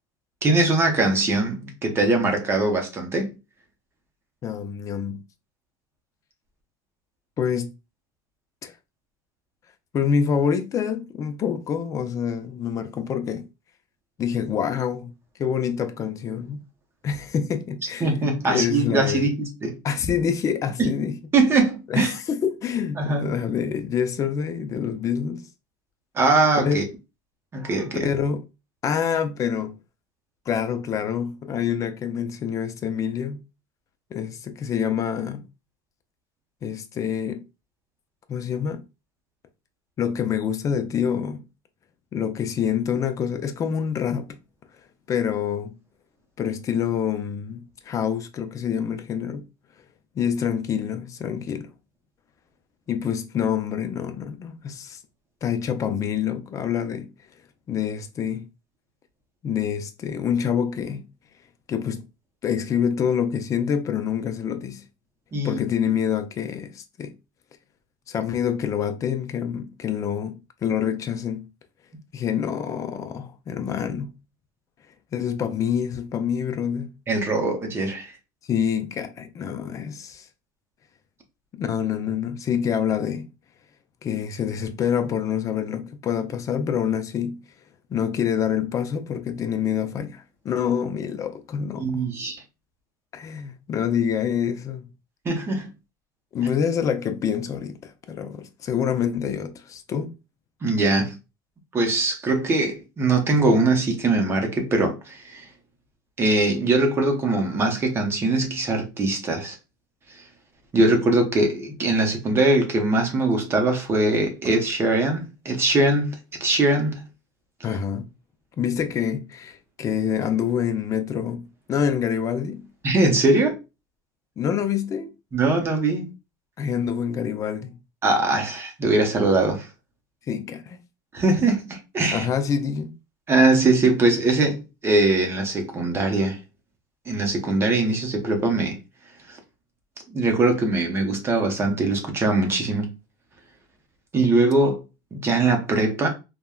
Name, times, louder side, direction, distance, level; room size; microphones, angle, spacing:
voice 1, 0.4-3.3 18.0-19.7 20.8-20.9 21.3-22.1 23.0-23.3 26.1-26.8 27.5-28.1 65.3-65.6 77.1-78.1 91.8-92.4 95.2-95.7 100.6-101.2 101.7-105.5 106.2-109.6 110.7-117.0 122.8-123.6 125.3-126.1 128.0-129.7 131.1-132.3 133.3-136.4 137.1-138.8 139.3-139.4 140.1-142.9 144.1-144.8 145.1-146.1, right 2 dB, 25° right, 0.7 m, -21 dB
voice 2, 4.4-5.2 7.4-7.7 8.6-8.7 9.9-13.5 14.2-15.1 15.4-16.6 17.0-19.3 19.8-21.2 21.9-25.5 26.7-26.8 28.0-28.4 28.8-29.7 30.5-33.4 34.1-35.4 36.6-37.4 38.3-38.8 40.0-41.4 42.1-44.3 45.1-45.7 46.4-49.5 50.2-51.7 52.9-55.0 55.4-57.1 57.7-58.4 59.4-61.0 61.7-62.0 62.4-64.8 65.4-67.1 68.1-70.4 70.6-71.5 72.1-74.1 75.1-76.9 78.5-80.3 81.5-83.3 84.0-87.4 87.9-91.9 93.1-94.9 96.3-100.1 117.6-118.0 118.6-122.7 124.4-125.1 126.6-127.8 130.3-130.8 132.1-132.9, left 8 dB, 30° left, 0.4 m, -26 dB
3.4 x 2.1 x 2.3 m
supercardioid pair, 120°, 10 cm